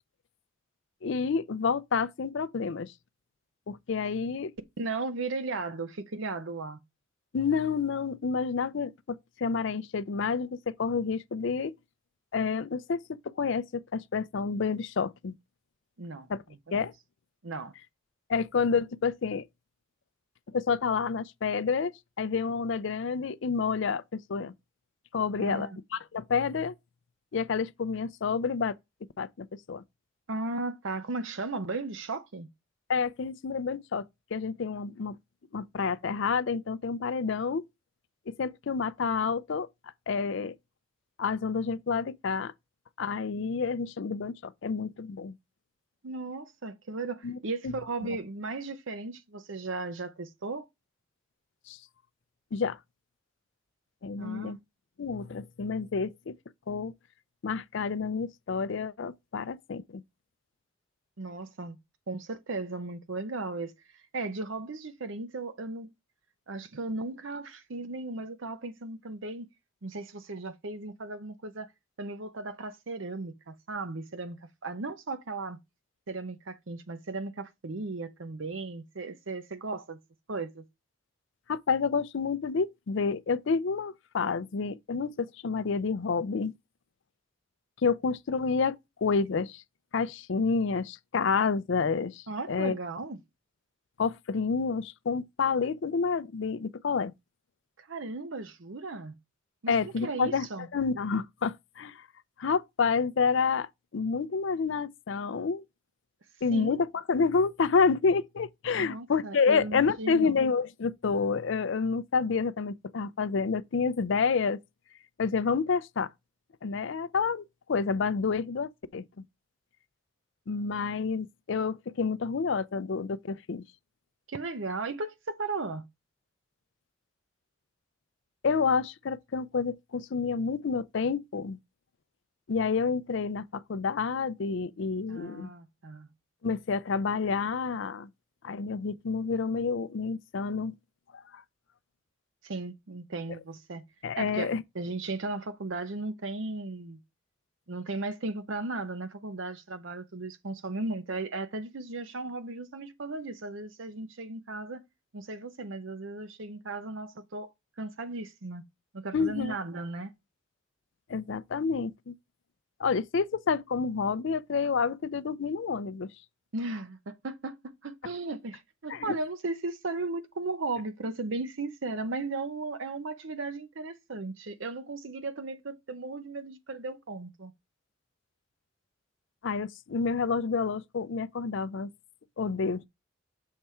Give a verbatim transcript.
e voltar sem problemas. Porque aí, Não vira ilhado, fica ilhado lá. não, não, mas na verdade, se a maré encher demais, você corre o risco de, é, não sei se tu conhece a expressão banho de choque, Não, sabe o não que que é? conheço. Não. É quando, tipo assim, a pessoa tá lá nas pedras, aí vem uma onda grande e molha a pessoa, cobre ela, Ah, bate na pedra e aquela espuminha sobra e bate, e bate na pessoa. ah, tá. Como é que chama? Banho de choque? É, aqui a gente chama de banho de choque, porque a gente tem uma, uma, uma praia aterrada, então tem um paredão, e sempre que o mar tá alto, é, as ondas vêm pro lado de cá. Aí a gente chama de banho de choque. É muito bom. Nossa, que legal. E esse foi o Muito bom. hobby mais diferente que você já, já testou? Já. Eu não me Ah, lembro de outro, assim, mas esse ficou marcado na minha história para sempre. nossa, com certeza, muito legal esse. É, de hobbies diferentes eu, eu não acho que eu nunca fiz nenhum, mas eu tava pensando também, não sei se você já fez, em fazer alguma coisa também voltada para cerâmica, sabe? Cerâmica, ah, não só aquela cerâmica quente, mas cerâmica fria também. Você gosta dessas coisas? Rapaz, eu gosto muito de ver. Eu tive uma fase, eu não sei se eu chamaria de hobby, que eu construía coisas, caixinhas, casas, Ah, que legal. cofrinhos com palito de, ma- de, de picolé. Caramba, jura? Mas É, como que tive é fase isso? artesanal. Rapaz, era muita imaginação e muita Sim, força de vontade, nossa, porque eu eu não tive imagino. nenhum instrutor, eu, eu não sabia exatamente o que eu estava fazendo, eu tinha as ideias, eu dizia, vamos testar, né? É aquela coisa, a base do erro e do acerto. Mas eu fiquei muito orgulhosa do, do que eu fiz. Que legal. E por que você parou? Eu acho que era porque é uma coisa que consumia muito meu tempo, e aí eu entrei na faculdade e Ah, tá. comecei a trabalhar, aí meu ritmo virou meio, meio insano. Sim, entendo você. É porque É, a gente entra na faculdade e não tem, não tem mais tempo para nada, né? Faculdade, trabalho, tudo isso consome muito. É, é até difícil de achar um hobby justamente por causa disso. Às vezes, se a gente chega em casa, não sei você, mas às vezes eu chego em casa, nossa, eu tô cansadíssima. Não quero fazer uhum, nada, né? exatamente. Olha, se isso serve como hobby, eu criei o hábito de dormir no ônibus. Olha, eu não sei se isso serve muito como hobby, para ser bem sincera, mas é, um, é uma atividade interessante. Eu não conseguiria também, porque eu morro de medo de perder o ponto. Aí eu, o meu relógio biológico me acordava, oh Deus,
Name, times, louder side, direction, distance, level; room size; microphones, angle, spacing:
voice 1, 1.0-2.9 3.7-4.5 7.3-11.7 12.3-15.3 16.3-16.4 16.7-16.9 18.3-19.5 20.5-24.5 25.1-25.7 26.1-26.7 27.3-28.7 29.2-29.8 32.9-34.0 34.3-35.2 35.5-37.6 38.3-39.7 40.1-40.6 41.2-42.5 43.0-45.3 47.2-47.4 47.6-47.7 48.0-48.1 51.7-51.8 52.5-52.8 54.0-54.6 55.0-56.3 56.7-56.9 57.4-60.0 81.5-86.5 87.8-89.6 89.9-92.7 94.0-97.1 99.7-100.5 100.7-102.1 102.4-105.6 106.4-114.6 115.2-116.1 116.6-117.4 117.7-119.2 120.5-123.6 128.4-131.6 132.5-135.5 136.4-138.1 138.4-140.8 141.1-141.4 144.0-144.6 159.1-159.5 161.1-162.1 162.8-166.1 168.9-169.1 179.4-181.9 182.4-182.9, left 5 dB, 60° left, 0.4 m, -29 dB
voice 2, 4.8-6.8 16.0-16.3 16.7-16.8 17.4-17.7 25.4-25.8 30.3-32.5 46.0-50.7 54.2-54.5 61.2-61.8 62.1-63.7 64.1-65.9 66.5-69.5 69.8-71.7 72.0-75.6 76.1-80.0 80.3-80.6 92.3-93.2 97.8-99.1 99.6-99.7 100.0-100.7 106.5-106.8 108.7-110.4 124.3-125.8 135.1-136.1 142.4-143.8 144.2-147.0 147.7-154.8 155.1-157.5 157.8-158.6 158.9-160.1 166.5-177.5, right 3 dB, 65° right, 0.7 m, -36 dB
6.5 x 3.5 x 4.3 m
head